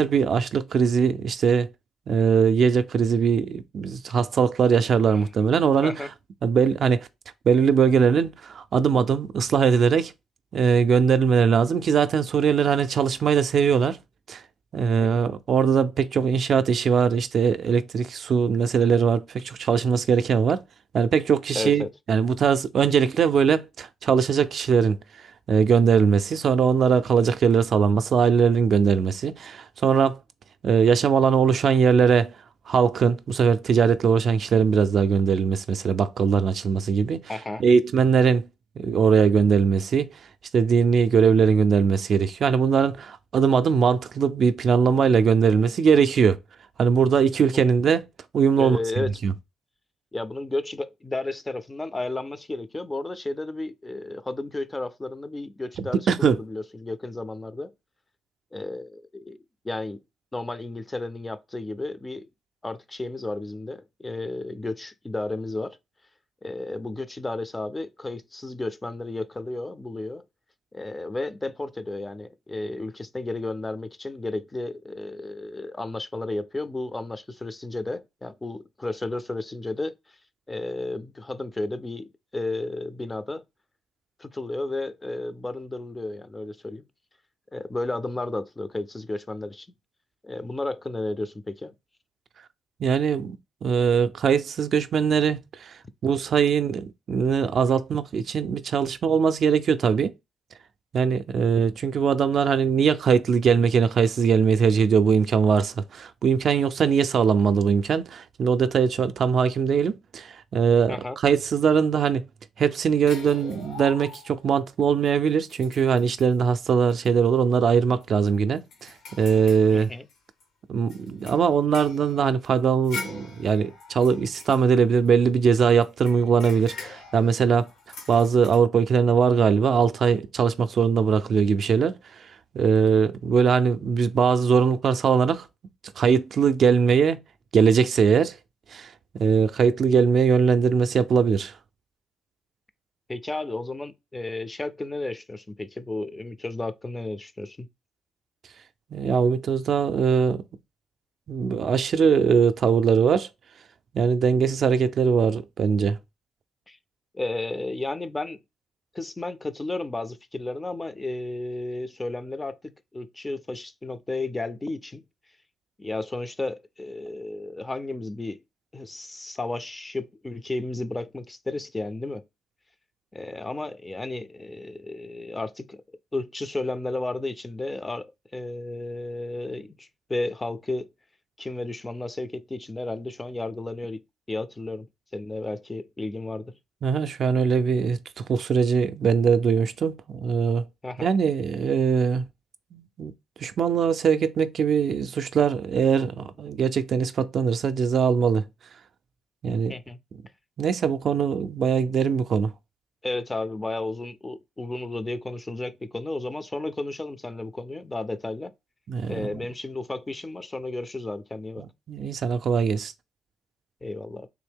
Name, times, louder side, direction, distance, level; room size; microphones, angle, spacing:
voice 1, 0.0-1.7 2.1-5.9 6.4-7.1 7.5-10.1 10.5-14.0 14.3-14.4 14.7-20.6 20.9-25.0 25.5-30.2 30.6-32.3 32.7-37.2 37.6-38.5 38.8-40.1 40.5-46.4 46.8-48.0 48.3-48.8 49.2-49.3 55.8-56.4 92.8-93.4 93.6-95.7 96.0-100.1 100.9-111.0 111.2-112.2 112.6-118.9 119.2-119.9 120.7-127.7 128.1-131.9 132.5-135.4 136.0-137.2 137.5-138.4 138.7-138.9 139.1-141.5 148.9-150.4 151.3-153.3 153.9-156.0 186.8-188.0 188.3-190.6 191.0-192.2 192.7-193.1 193.4-198.4 199.4-199.7 200.6-202.5 208.9-209.4 211.9-212.9, right 6 dB, 55° right, 0.3 m, -21 dB
voice 2, 21.5-21.9 37.3-37.6 48.6-49.1 50.1-57.7 58.5-59.4 59.6-60.0 60.3-62.3 62.6-65.8 66.4-70.2 70.7-80.0 80.5-83.4 84.2-86.8 87.5-89.7 90.2-91.7 110.9-111.2 119.7-120.1 143.1-147.7 156.7-156.8 157.1-158.4 158.9-165.0 165.8-168.4 168.7-172.2 173.1-175.8 176.1-180.9 181.4-184.0 184.3-184.9 185.1-186.6 190.8-191.1 199.7-200.0 203.0-208.5 209.1-211.7 213.8-214.3, left 2 dB, 20° left, 0.4 m, -33 dB
sound 1, 113.1-114.6 115.1-115.2 115.5-116.3 116.9-117.1 117.5-117.6 118.0-120.4 120.9-125.4 125.8-128.6, left 4 dB, 80° left, 1.1 m, -42 dB
3.5 x 2.7 x 3.5 m
cardioid pair, 90°, 0 cm